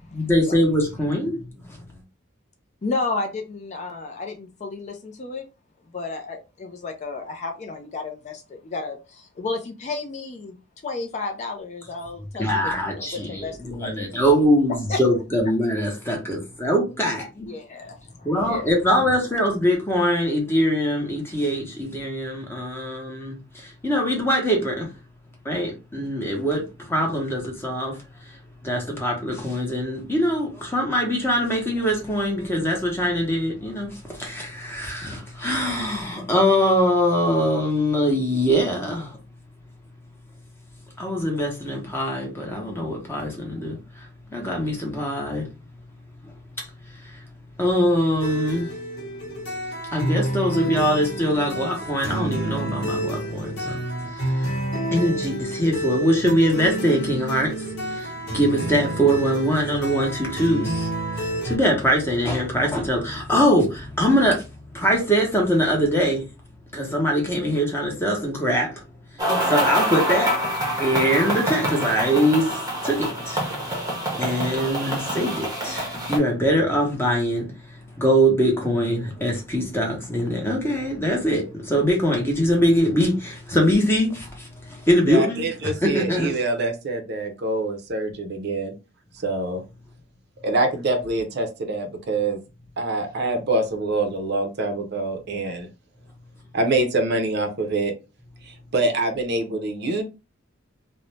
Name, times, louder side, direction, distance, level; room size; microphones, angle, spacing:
voice 1, 0.1-1.8 12.4-17.5 18.2-24.9 25.4-28.0 28.6-39.1 41.0-45.5 46.2-46.7 47.0-47.2 47.6-48.7 49.9-66.2 66.7-68.8 69.1-70.3 70.8-73.4 73.7-73.9 74.2-86.3, equal, 10° left, 0.8 m, -23 dB
voice 2, 2.8-5.4 5.9-10.6 10.8-14.1 14.9-15.0 17.5-18.7, left 3 dB, 35° left, 0.4 m, -32 dB
sound 1, 48.2-61.6, right 1 dB, 55° left, 1.1 m, -29 dB
sound 2, 69.2-76.2, right 1 dB, 20° right, 0.7 m, -26 dB
voice 3, 85.1-88.7 89.2-89.6 90.4-92.4 92.8-95.7 96.5-97.9 98.4-100.0, right 2 dB, 55° right, 0.5 m, -25 dB
2.5 x 2.1 x 3.1 m
head